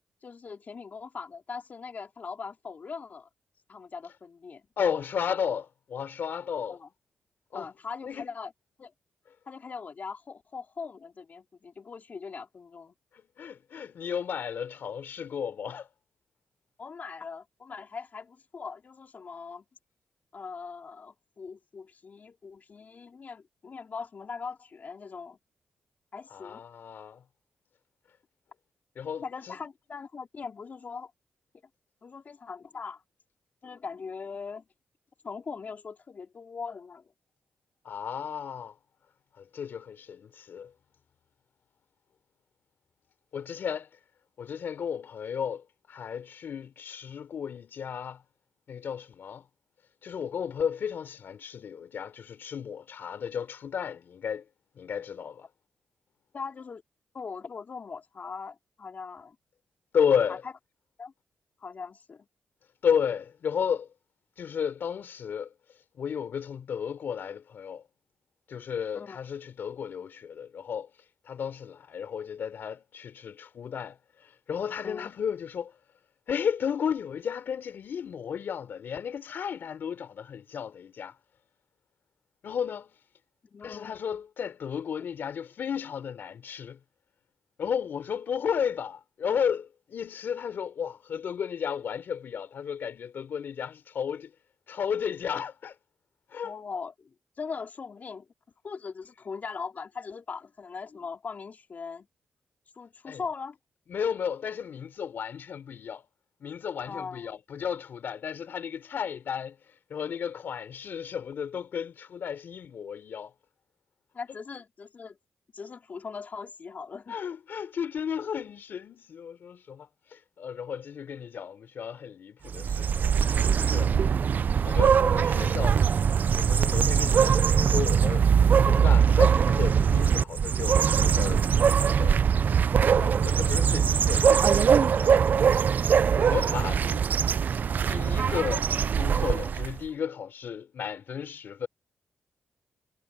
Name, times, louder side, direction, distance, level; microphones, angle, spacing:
voice 1, 0.2-3.3 3.7-4.6 6.7-6.9 7.5-8.5 8.8-8.9 9.5-12.9 16.8-19.6 20.3-25.4 26.1-26.6 29.2-31.1 32.0-33.0 33.6-34.6 35.2-37.0 56.3-56.8 57.1-59.4 60.3-60.4 61.0-61.1 61.6-62.3 68.9-69.2 74.8-75.1 83.5-83.9 96.4-97.1 97.4-98.3 98.6-102.1 102.7-103.6 106.8-107.4 114.1-115.2 115.5-117.2 124.0-124.3 132.3-132.7 133.0-133.2, left 5 dB, 50° left, 4.4 m, -40 dB
voice 2, 4.8-6.8 7.5-7.7 8.0-8.3 13.4-15.9 26.3-27.2 29.0-29.6 37.8-38.7 39.4-40.7 43.3-43.9 44.4-48.2 48.7-49.4 50.0-54.4 54.8-55.5 59.9-60.4 62.8-63.9 64.4-65.5 66.0-67.8 68.5-70.9 71.3-75.7 76.3-81.1 82.4-82.9 83.6-86.8 87.6-94.3 94.7-95.8 96.3-96.5 103.1-103.2 103.9-106.0 106.4-109.6 109.9-113.3 117.1-123.1 123.6-123.9 124.6-125.8 126.3-128.3 128.6-132.2 133.2-135.5 136.1-137.0 137.8-138.7 139.0-141.7, left 7 dB, 70° left, 3.7 m, -33 dB
sound 1, 122.5-139.8, right 7 dB, 55° right, 0.4 m, -22 dB
cardioid pair, 85°, 4 cm